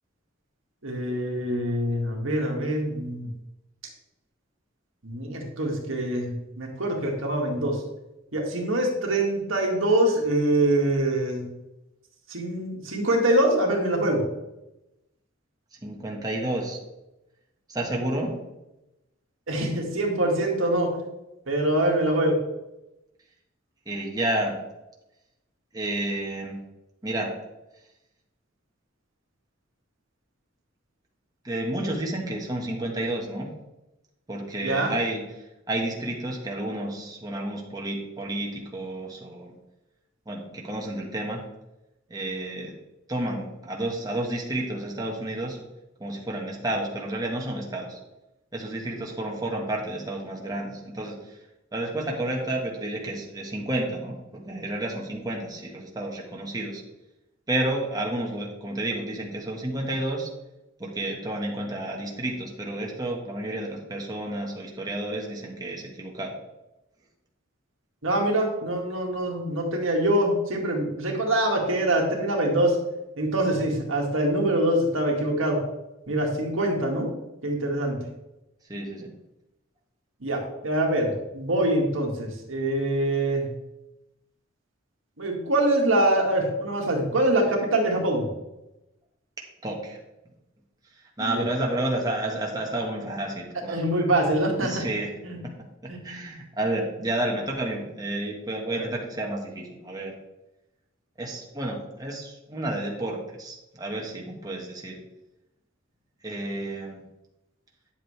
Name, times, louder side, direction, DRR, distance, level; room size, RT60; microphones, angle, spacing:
voice 1, 0.8-3.3 5.0-7.8 8.3-11.5 12.3-14.2 19.5-20.9 21.5-22.4 34.6-34.9 68.0-72.8 73.2-75.6 76.1-77.1 77.4-78.0 80.2-83.5 85.2-88.3 91.2-91.4 93.7-94.7 95.2-95.4 95.9-96.0 98.7-98.9, right 1 dB, 75° right, 0 dB, 2.1 m, -24 dB
voice 2, 15.8-16.8 17.7-18.3 23.8-24.6 25.7-26.6 27.0-27.3 31.4-33.5 34.3-39.5 40.3-41.4 42.1-42.7 43.1-45.6 46.0-48.0 48.5-51.2 51.7-56.8 57.5-60.3 60.8-66.3 78.7-79.1 89.6-90.0 91.2-93.9 94.6-95.2 96.0-100.1 101.2-105.0 106.2-107.0, right 1 dB, 20° right, -1 dB, 1.5 m, -30 dB
10.0 x 7.7 x 3.3 m, 0.93 s
head